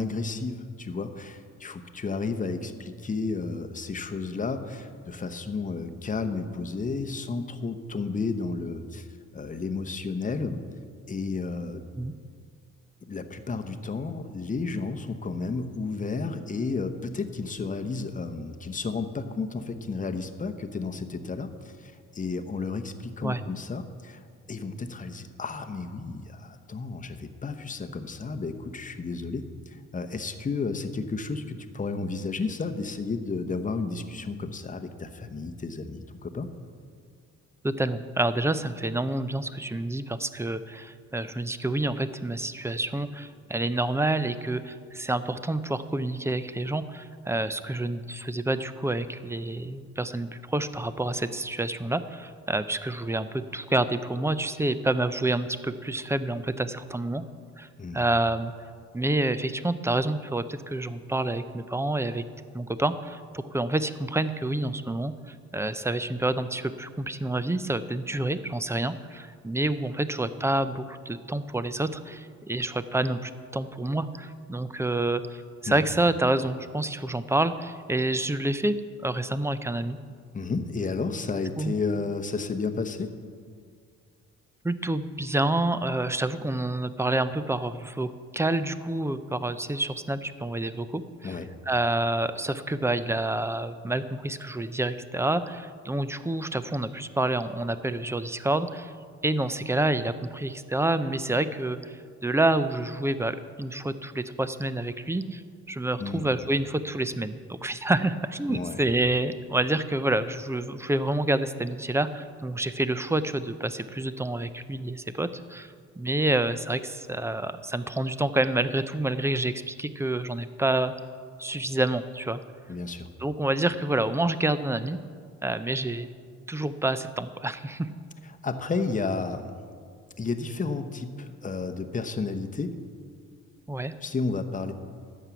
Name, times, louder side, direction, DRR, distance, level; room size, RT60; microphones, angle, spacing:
voice 1, 0.0-9.1 9.3-10.6 11.1-11.8 13.1-24.2 24.5-36.5 57.8-58.0 75.7-75.8 80.3-83.2 91.2-91.5 106.0-106.3 108.5-108.8 122.7-123.1 128.4-129.5 130.2-132.7 134.0-134.7, left 4 dB, 25° left, 7 dB, 0.9 m, -32 dB
voice 2, 37.6-57.2 57.6-57.7 57.9-58.5 58.9-62.2 62.5-78.7 79.0-80.0 81.6-81.7 84.6-91.4 91.7-98.9 99.2-105.4 105.7-120.9 121.4-122.4 123.2-125.0 125.4-126.1 126.5-127.9 133.7-133.9, right 2 dB, 10° right, 12 dB, 0.5 m, -28 dB
11.0 x 7.5 x 6.9 m, 2.1 s
cardioid pair, 90°, 30 cm